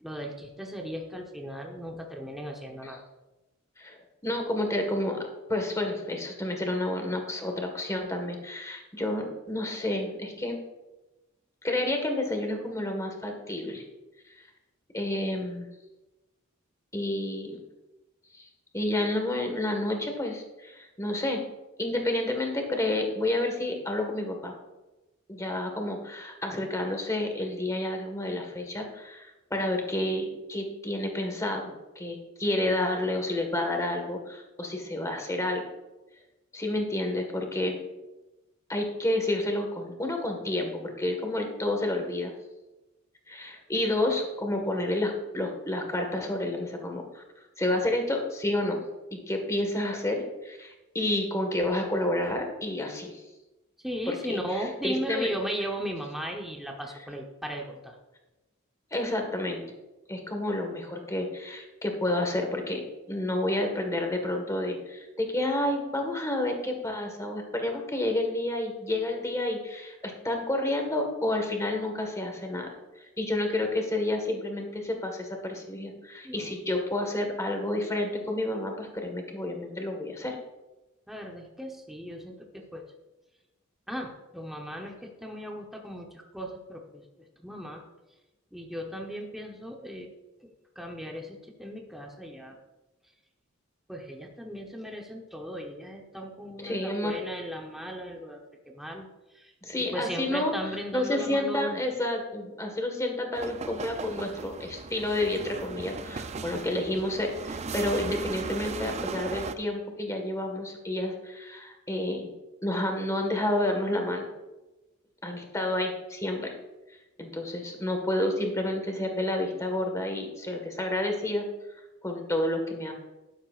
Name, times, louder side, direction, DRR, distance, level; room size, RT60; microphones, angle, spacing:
voice 1, 0.0-3.0 53.8-58.0 76.2-76.5 81.1-82.8 83.9-87.0 87.4-87.8 88.5-90.1 90.4-90.5 90.8-92.5 93.9-98.4 98.7-99.1 99.3-99.5 99.8-101.8, equal, ahead, 0 dB, 0.9 m, -37 dB
voice 2, 3.8-5.2 5.5-10.6 11.6-13.8 14.9-15.7 16.9-17.6 18.3-18.5 18.7-21.4 21.8-24.5 25.3-35.6 36.5-37.8 38.7-42.3 43.3-47.2 47.6-48.8 49.1-53.2 54.1-55.4 58.9-59.6 60.1-62.8 63.1-72.7 73.2-80.3 96.6-97.2 99.6-100.5 100.9-112.3 112.6-114.3 115.2-116.5 117.2-121.4 122.0-122.9, left 1 dB, 15° left, 3 dB, 1.6 m, -30 dB
sound 1, 103.3-109.5, right 4 dB, 30° right, 0.5 m, -37 dB
11.5 x 10.5 x 2.5 m, 1.0 s
head